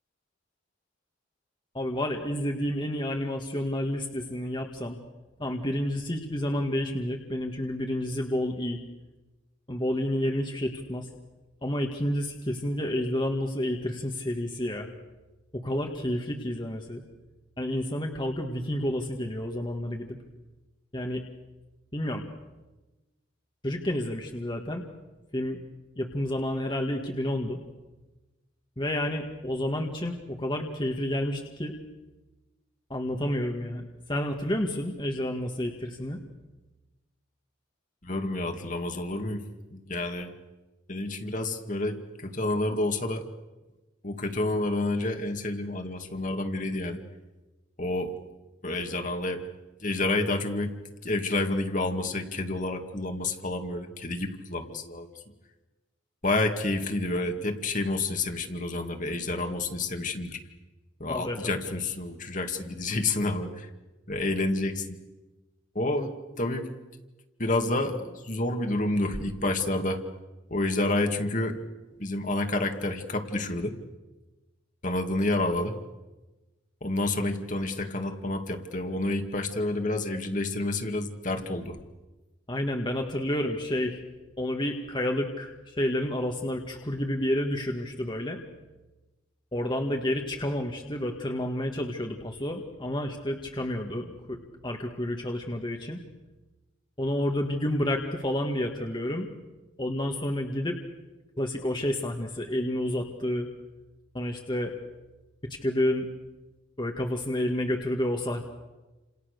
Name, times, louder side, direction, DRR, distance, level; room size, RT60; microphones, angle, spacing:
voice 1, 1.7-5.0 5.4-8.8 9.7-11.1 11.6-14.9 15.5-17.0 17.6-20.2 20.9-21.2 21.9-22.3 23.6-24.8 25.3-25.6 26.0-27.6 28.8-31.7 32.9-36.2 61.1-61.5 82.5-84.0 84.4-88.4 89.5-94.4 94.6-96.0 97.0-99.3 99.8-100.8 101.4-103.5 104.1-104.7 105.5-106.1 106.8-108.4, left 1 dB, 25° left, 2 dB, 1.9 m, -30 dB
voice 2, 38.0-39.4 39.7-40.3 40.9-43.2 44.0-47.0 47.8-48.1 48.6-49.4 49.8-50.7 51.0-55.1 56.2-60.4 61.0-63.7 64.1-65.0 65.7-66.7 67.4-70.0 70.5-71.6 72.0-73.8 74.8-75.7 76.8-81.8, left 2 dB, 40° left, 5 dB, 2.3 m, -29 dB
29.5 x 28.0 x 6.7 m, 1.1 s
head